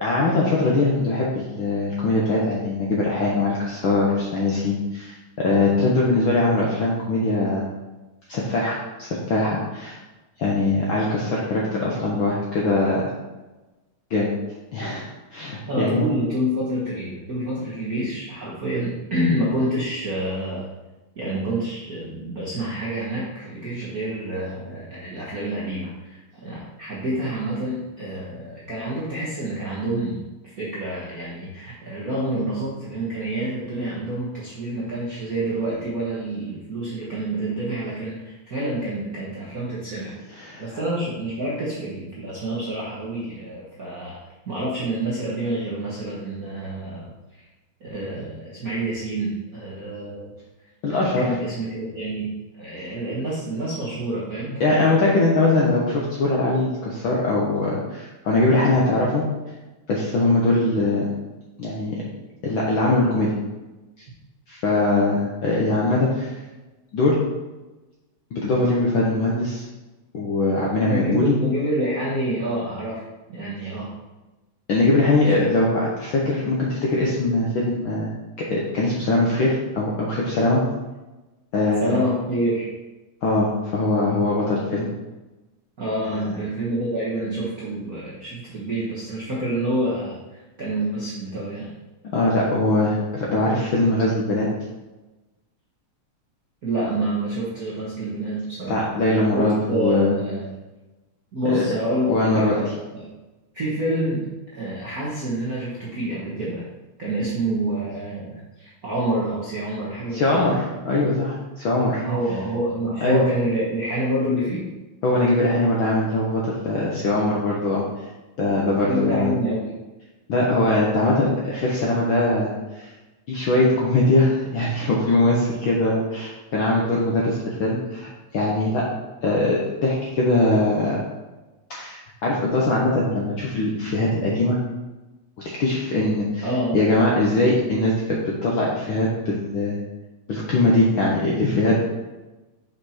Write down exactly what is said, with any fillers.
عامة الفترة دي أنا كنت بحب ال- الكوميديا بتاعتها، يعني نجيب الريحاني وائل جسار وإسماعيل ياسين. آه، التلاتة دول بالنسبة لي عملوا أفلام كوميديا سفاحة سفاحة. يعني وائل جسار كاركتر أصلا لوحده كده جامد. انا يعني طول طول فتره ال... طول فتره الجيش حرفيا ما كنتش آه، يعني ما كنتش آه، بسمع حاجه هناك في الجيش غير آه، الافلام القديمه. انا حبيتها عامه. آه، كان عندهم، تحس ان كان عندهم فكره يعني. آه، رغم بساطه الامكانيات، الدنيا عندهم التصوير ما كانش زي دلوقتي ولا الفلوس اللي كانت بتدفع، لكن فعلا كان كانت افلام تتسمع. بس انا مش مش بركز في ال- في الاسماء بصراحه قوي. ما اعرفش من الناس القديمه غير مثلا آه، آه، اسماعيل ياسين. آه، آه، الأشهر. كان اسم كده تاني. آه، الناس الناس مشهوره، فاهم. يعني أنا متأكد أنت مثلا لو شفت صورة لوائل جسار أو أو نجيب الريحاني هتعرفه. بس هم دول آه، يعني اللي اللي عملوا الكوميديا. ف يعني عامة دول بالإضافة ليهم لفهد المهندس وعبد المنعم نجيب مدبولي. نجيب الريحاني، اه اعرفه يعني، اه. نجيب ريحاني، آه، لو فاكر ممكن تفتكر اسم فيلم، آه، ك- كان اسمه سلامة في خير أو أو خير في سلامة. آه, سلامة بخير. آه فهو هو بطل الفيلم. اه، آه الفيلم ده تقريبا شفته شفته في الجيش، بس مش فاكر ان هو كان الممثل بتاعه يعني. آه لا هو، لو عارف فيلم غزل البنات لا، ما ما شفتش غزل البنات بتاع بصراحة. ليلى مراد شفت و... آه، بص آه هقول لك وأنور وجدي. آه، في فيلم آه، حاسس ان انا شفته فيه قبل كده. كان اسمه آه، عمر او سي عمر، حاجه زي سي كده. عمر، أيوه صح سي عمر. هو هو مش هو أيوه، كان الر- ريحاني برضو اللي فيه. هو نجيب ريحاني هو اللي عامل، هو بطل آه، سي عمر برضو. اه ده ده الفيلم ده برضو آه، عجبني قوي. لا هو انت عامة خير سلامة ده فيه شوية كوميديا يعني. وفي ممثل كده كان عامل دور مدرس في الفيلم. يعني لا، آه، ضحك كده. عارف انت اصلا عامة لما تشوف الافيهات القديمة وتكتشف ان اه، يا جماعة ازاي الناس دي كانت بتطلع افيهات بال... بالقيمة دي، يعني الافيهات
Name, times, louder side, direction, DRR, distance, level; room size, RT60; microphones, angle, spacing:
voice 1, 0.0-7.6 8.3-10.0 10.4-13.1 14.1-14.3 14.7-16.1 40.3-40.6 50.8-51.2 54.6-59.2 59.9-61.1 61.6-62.0 62.4-63.3 64.5-66.4 66.9-67.2 68.3-69.6 70.1-71.4 74.7-78.1 78.5-80.6 81.5-81.9 83.2-84.9 86.1-86.4 92.0-94.5 98.7-100.1 102.1-102.6 110.1-112.0 113.0-113.2 115.0-117.8 118.4-119.3 120.3-122.9 123.3-128.8 129.2-131.0 131.7-134.6 135.6-136.5 136.7-139.8 140.3-141.8, left 2 dB, 65° left, -4 dB, 1.3 m, -21 dB
voice 2, 15.7-20.7 21.1-30.2 30.4-40.1 40.6-44.1 44.5-47.4 47.8-50.3 50.9-54.6 70.9-73.0 73.3-73.9 81.8-82.7 85.8-91.7 96.6-98.8 99.3-100.5 101.3-102.7 102.9-103.1 103.5-104.2 104.5-106.6 107.0-110.5 112.0-114.7 118.8-119.7 136.4-137.3, right 1 dB, 55° right, -7 dB, 1.0 m, -27 dB
6.0 x 5.3 x 4.3 m, 1.1 s
omnidirectional pair, 3.3 m